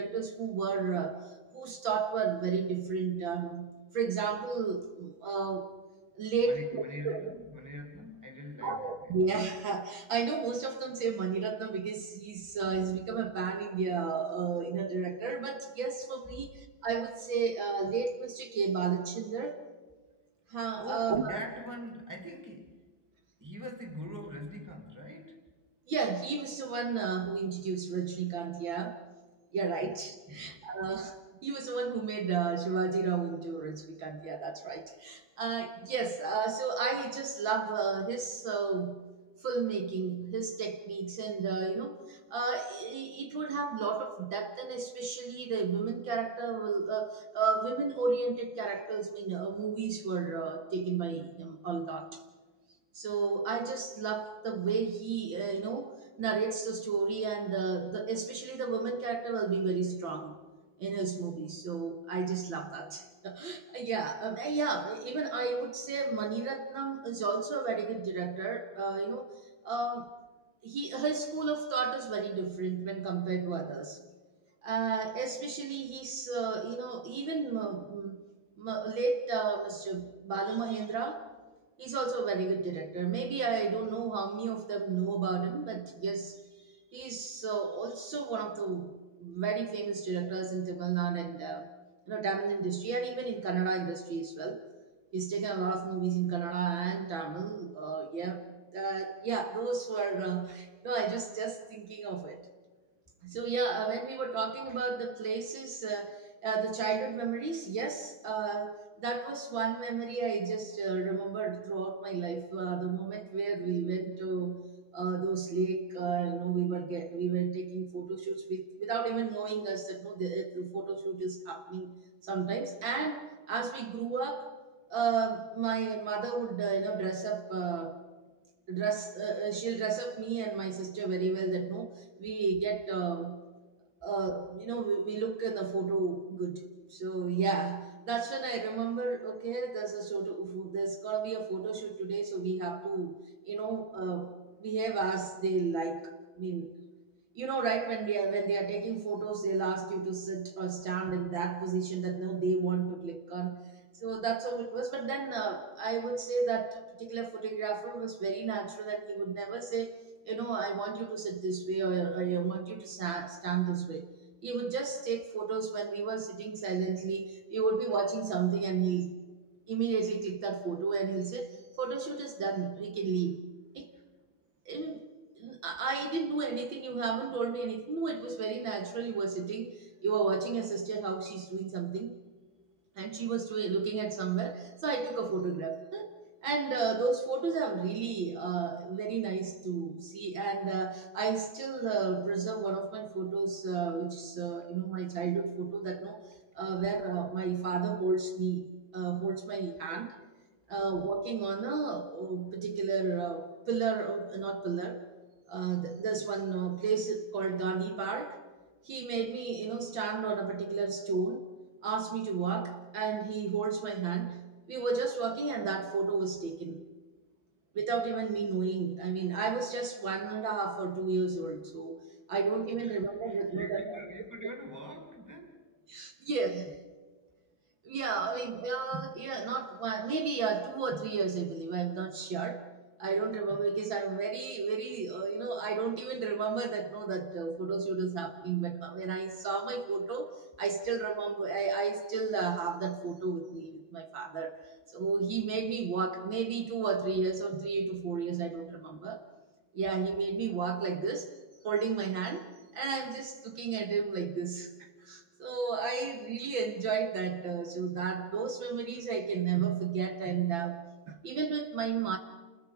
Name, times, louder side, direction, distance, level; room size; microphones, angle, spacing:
voice 1, 0.0-5.7 6.2-7.3 8.6-16.5 16.8-19.6 20.5-21.4 25.9-29.0 29.5-31.2 31.4-39.1 39.4-52.2 52.9-60.4 60.8-69.3 69.6-70.1 70.6-74.0 74.6-78.2 78.6-81.3 81.8-86.4 86.9-91.7 92.1-94.6 95.1-102.4 103.2-114.7 114.9-122.0 122.2-124.5 124.9-128.0 128.7-133.4 134.0-143.2 143.5-146.7 147.4-153.7 154.0-159.9 160.3-164.0 164.4-169.2 169.7-173.5 173.7-173.9 174.7-175.1 175.4-182.2 183.0-186.1 186.4-196.2 196.6-200.1 200.7-205.0 205.5-208.4 208.8-211.5 211.8-216.8 217.7-222.0 222.3-223.8 225.9-226.8 227.8-232.7 233.0-244.6 244.9-249.2 249.7-251.3 251.6-252.5 252.7-262.2, right 5 dB, 70° right, 2.1 m, -33 dB
voice 2, 6.3-9.1 12.4-12.7 16.2-16.5 20.8-22.8 23.4-25.5 29.7-29.9 30.3-30.6 173.9-174.0 222.7-225.8, equal, 10° right, 3.1 m, -44 dB
29.5 x 20.5 x 4.7 m
omnidirectional pair, 2.3 m